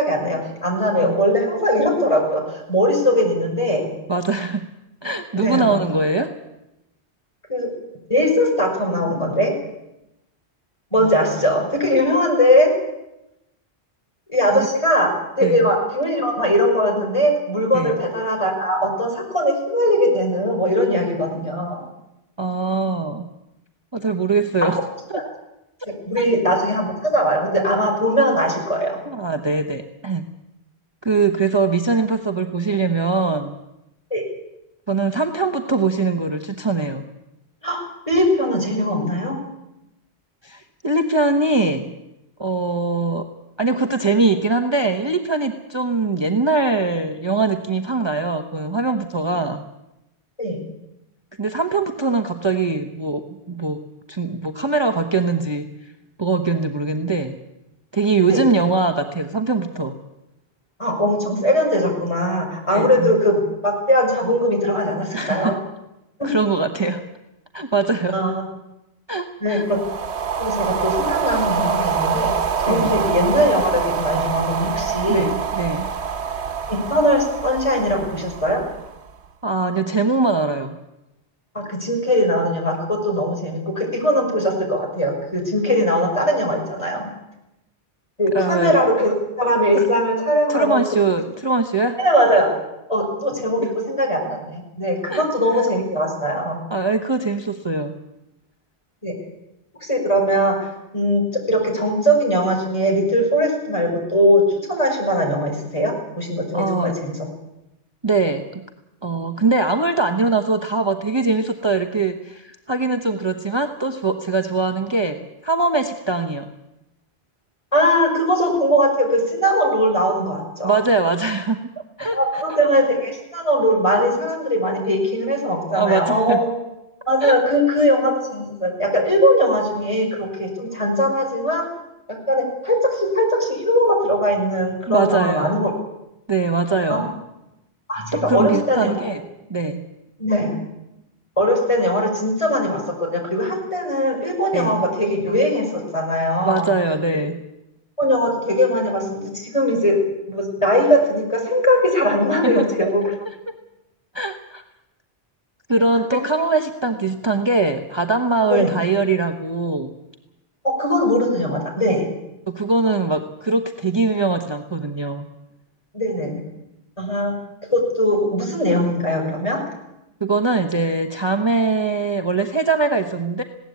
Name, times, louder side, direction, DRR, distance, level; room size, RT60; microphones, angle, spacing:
voice 1, 0.0-3.9 5.3-5.8 7.5-7.7 8.1-9.5 10.9-12.7 14.3-15.1 15.4-21.8 25.1-25.3 25.9-29.0 34.1-34.2 37.6-39.4 50.4-50.6 58.3-58.4 60.8-65.6 66.2-66.3 68.1-68.4 69.4-69.8 70.4-75.3 76.7-78.6 81.5-87.1 88.2-90.8 92.0-92.5 92.9-96.6 99.0-99.1 99.8-100.7 100.9-104.4 104.7-107.2 117.7-120.8 122.1-126.5 127.1-131.7 132.3-135.7 136.9-137.1 137.9-139.0 140.2-140.6 141.4-146.6 148.0-150.0 150.3-153.1 158.5-158.7 160.6-162.0 165.9-166.4 167.0-167.3 167.7-169.6, equal, 30° left, 1 dB, 5.7 m, -20 dB
voice 2, 4.1-4.7 5.0-6.3 11.0-11.2 14.5-14.7 15.4-15.7 17.7-18.0 22.4-23.3 23.9-24.8 25.1-25.2 26.2-26.3 29.1-30.3 31.0-33.6 34.9-37.0 40.4-41.9 42.4-43.2 43.6-49.6 51.4-55.9 56.2-57.4 57.9-59.9 62.7-63.1 65.1-65.6 66.2-67.0 67.5-68.2 69.1-69.6 72.7-73.0 75.1-75.9 79.4-80.8 88.3-88.8 89.7-89.9 90.5-92.0 95.1-95.2 96.7-97.9 106.5-107.0 108.0-108.6 109.0-116.5 120.6-121.6 122.0-122.6 125.7-126.4 127.2-127.4 134.9-135.7 136.3-137.1 138.1-139.2 139.5-139.9 144.5-144.9 146.4-147.4 152.4-152.9 154.1-154.6 155.7-159.9 162.5-165.3 170.2-173.4, right 3 dB, 25° right, 5 dB, 1.0 m, -22 dB
sound 1, 69.6-79.1, right 7 dB, 80° right, 1.3 m, -25 dB
20.0 x 17.0 x 8.4 m, 0.91 s
omnidirectional pair, 1.1 m